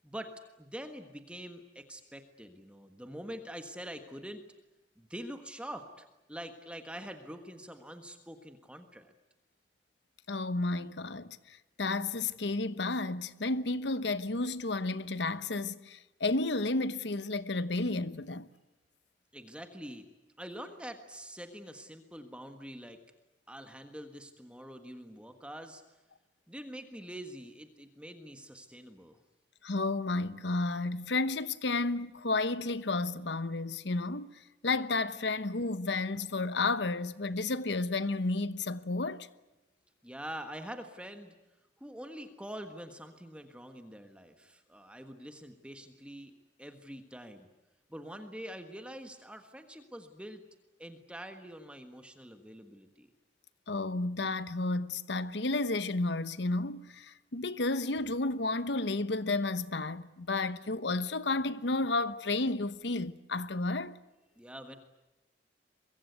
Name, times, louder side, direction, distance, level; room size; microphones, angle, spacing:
voice 1, 0.0-4.4 5.0-9.1 19.3-20.1 20.4-23.0 23.5-25.8 26.5-29.2 40.0-41.3 41.8-46.3 46.6-47.5 47.9-50.4 50.8-53.1 64.4-64.8, equal, 5° right, 1.5 m, -45 dB
voice 2, 10.3-18.5 29.6-34.3 34.6-39.3 53.7-64.0, left 3 dB, 75° left, 1.0 m, -32 dB
24.0 x 22.5 x 9.5 m
head